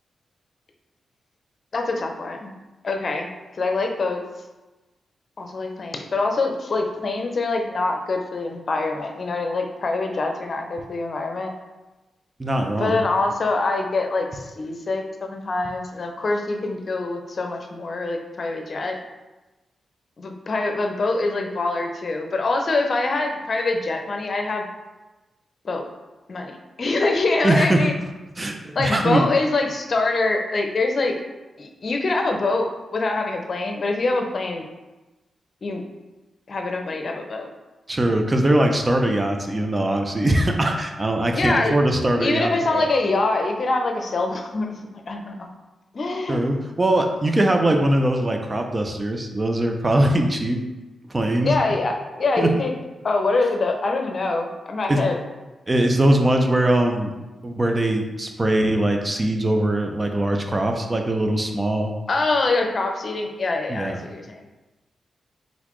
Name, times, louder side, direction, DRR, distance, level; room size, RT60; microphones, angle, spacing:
voice 1, 1.7-2.5 2.8-3.3 3.5-4.2 5.4-11.5 12.8-19.0 20.2-24.6 25.6-25.8 26.3-26.5 26.8-28.0 28.7-31.1 31.6-34.7 35.6-35.8 36.5-37.5 41.3-41.8 42.2-44.8 45.1-45.4 45.9-46.6 51.4-52.7 53.0-55.2 62.1-64.4, left 3 dB, 50° left, 3 dB, 0.6 m, -24 dB
voice 2, 12.4-13.0 27.4-27.9 28.4-29.3 37.9-42.9 46.3-50.6 51.1-51.5 52.4-52.5 54.9-55.0 55.7-57.1 57.4-61.9 63.7-64.0, right 1 dB, 30° right, 4 dB, 0.6 m, -21 dB
4.0 x 3.7 x 3.1 m, 1.1 s
cardioid pair, 65°, 0 cm